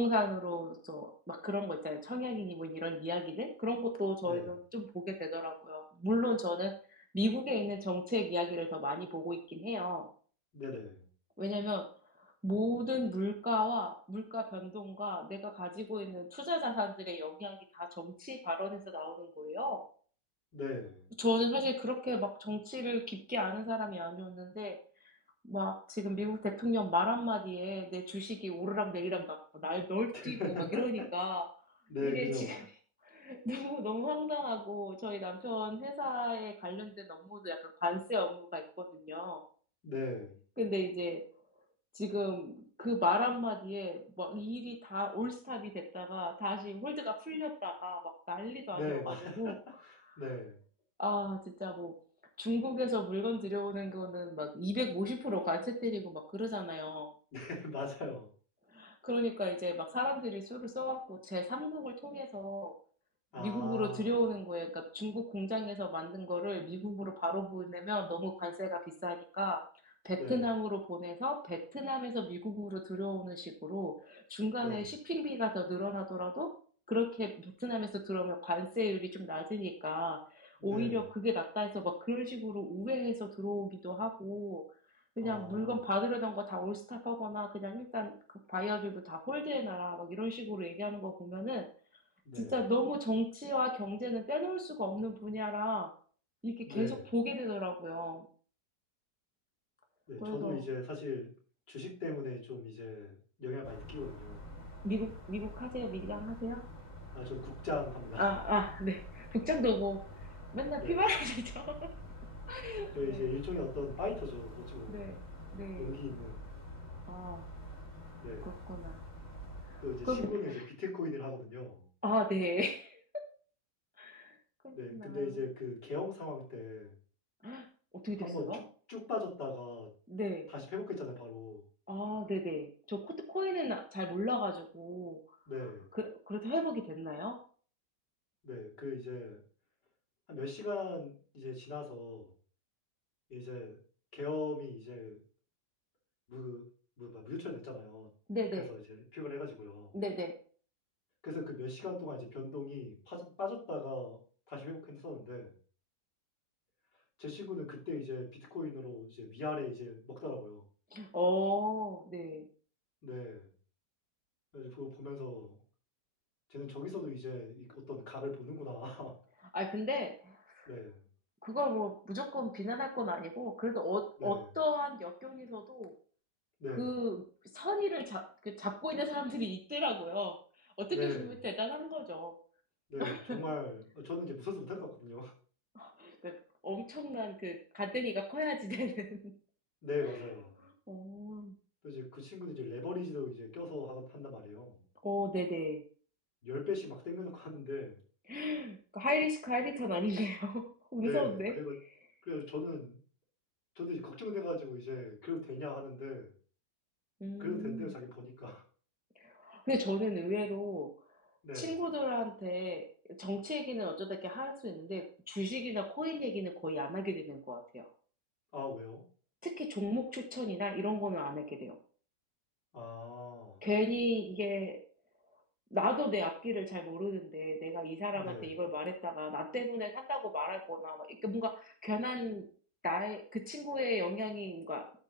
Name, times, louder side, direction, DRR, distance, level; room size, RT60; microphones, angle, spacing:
voice 1, 0.0-10.1 11.4-11.9 12.2-19.8 21.2-24.8 25.4-31.5 32.0-32.6 33.0-39.4 40.6-41.2 41.9-49.5 51.0-51.9 52.4-57.1 58.7-62.7 63.4-76.5 76.9-84.6 85.2-88.2 88.5-91.7 92.3-95.9 96.4-98.3 100.2-100.6 104.8-106.6 108.2-111.9 112.5-113.2 114.9-115.2 115.5-115.9 117.1-117.5 118.4-119.0 119.7-120.3 122.0-123.2 124.0-124.4 124.6-125.2 127.4-127.7 128.0-128.6 130.1-130.5 131.9-135.2 135.9-137.4 148.3-148.7 149.9-150.4 160.9-162.5 169.5-170.7 171.4-175.9 176.7-177.2 177.5-180.4 180.8-182.3 183.0-183.4 185.7-186.4 186.6-189.2 190.0-190.2 190.9-191.5 195.0-195.8 198.3-201.5 207.2-207.9 209.2-210.9 211.5-212.9 213.2-217.8 219.4-221.8 223.6-224.8 225.7-232.4 232.8-234.9, left 1 dB, 5° right, 4 dB, 0.9 m, -35 dB
voice 2, 10.5-11.1 20.5-21.1 30.1-31.1 31.9-32.6 39.8-40.4 48.7-50.6 57.3-58.3 63.3-64.1 70.1-70.4 74.6-74.9 80.6-81.0 85.2-85.7 92.3-92.5 96.7-97.0 100.1-101.3 101.7-104.5 107.1-108.3 110.8-111.0 112.9-115.1 115.8-116.4 118.2-118.5 119.8-120.5 120.8-121.9 124.7-126.9 128.2-128.6 128.9-129.9 130.5-131.6 135.5-135.9 138.4-139.4 140.3-142.3 143.3-143.8 144.1-145.2 146.3-146.6 147.0-148.1 148.5-149.9 151.2-154.2 154.5-155.5 157.2-160.6 163.0-163.5 164.5-165.6 166.5-169.1 170.7-171.0 174.2-174.4 176.6-176.9 180.9-181.4 182.9-185.3 189.8-190.6 191.8-194.8 196.4-198.0 201.0-201.8 202.3-203.0 203.8-206.3 207.4-208.6 211.4-211.8 218.5-219.0 222.7-223.7 228.1-228.5, left 3 dB, 75° left, -3 dB, 3.6 m, -40 dB
sound 1, 103.6-120.3, equal, 50° left, 3.2 m, -47 dB
13.0 x 5.1 x 4.1 m, 0.42 s
omnidirectional pair, 1.9 m